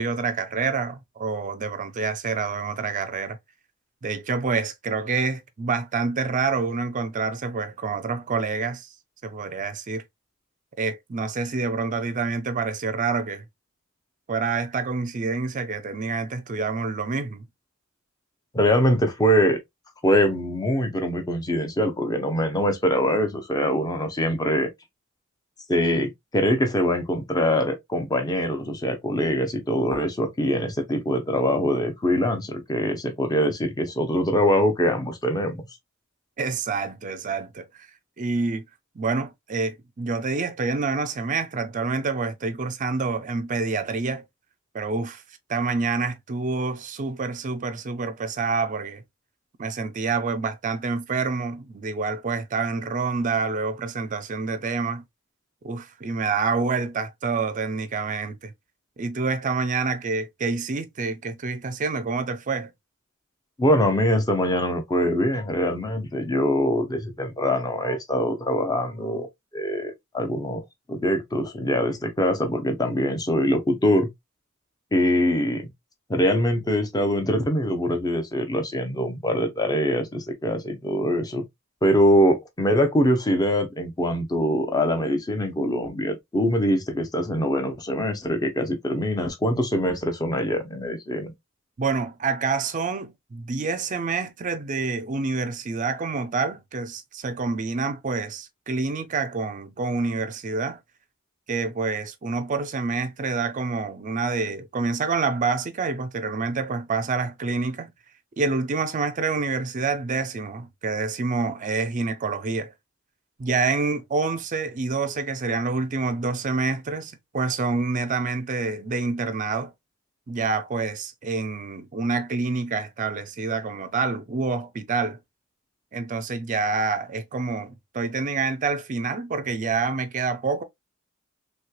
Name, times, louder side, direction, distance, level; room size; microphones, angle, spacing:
voice 1, 0.0-3.4 4.0-8.9 9.2-10.0 10.8-13.4 14.3-17.5 36.4-37.7 38.2-38.6 39.0-44.2 44.7-45.2 45.5-49.0 49.6-55.0 55.6-58.5 59.0-62.7 91.8-100.8 101.5-107.9 108.4-112.7 113.4-119.7 120.3-125.2 125.9-130.6, right 4 dB, 35° right, 0.4 m, -27 dB
voice 2, 18.5-19.6 20.0-24.7 25.7-35.7 63.6-69.3 69.5-70.6 70.9-74.1 74.9-75.7 76.1-81.4 81.8-91.3, equal, 20° left, 0.6 m, -23 dB
3.2 x 3.1 x 2.2 m
head